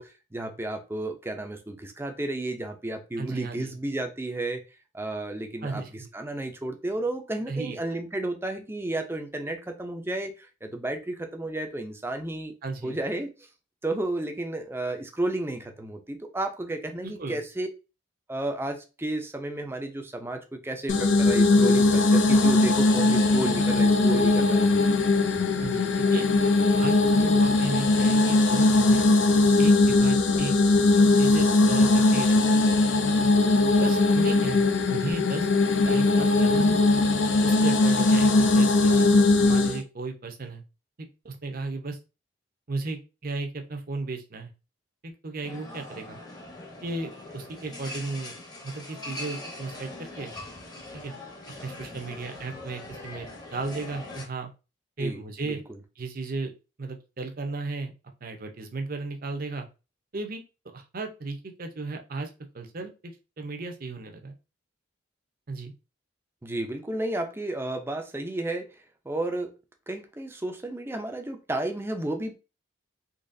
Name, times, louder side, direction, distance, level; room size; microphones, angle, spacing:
voice 1, 0.0-4.6 4.9-12.5 12.8-13.3 13.8-17.7 18.3-24.8 55.0-55.8 66.4-68.7 69.1-69.5 69.9-72.3, right 2 dB, 10° right, 0.5 m, -32 dB
voice 2, 3.2-3.7 5.6-6.1 7.5-7.8 12.6-13.0 17.0-17.4 25.6-26.3 26.7-29.1 29.6-30.5 30.9-32.6 33.2-33.3 33.8-35.5 35.8-36.8 37.4-40.6 41.2-42.0 42.7-44.5 45.0-46.2 46.8-48.3 48.6-50.3 50.9-51.1 51.6-54.5 55.0-55.6 56.0-56.5 56.8-57.9 58.2-59.7 60.1-60.4 60.7-62.3 62.5-64.3 65.5-65.7, right 3 dB, 50° right, 0.7 m, -35 dB
sound 1, 20.9-39.8, left 2 dB, 65° left, 0.6 m, -20 dB
sound 2, 45.4-54.2, left 2 dB, 20° left, 0.8 m, -42 dB
3.9 x 2.9 x 2.6 m
head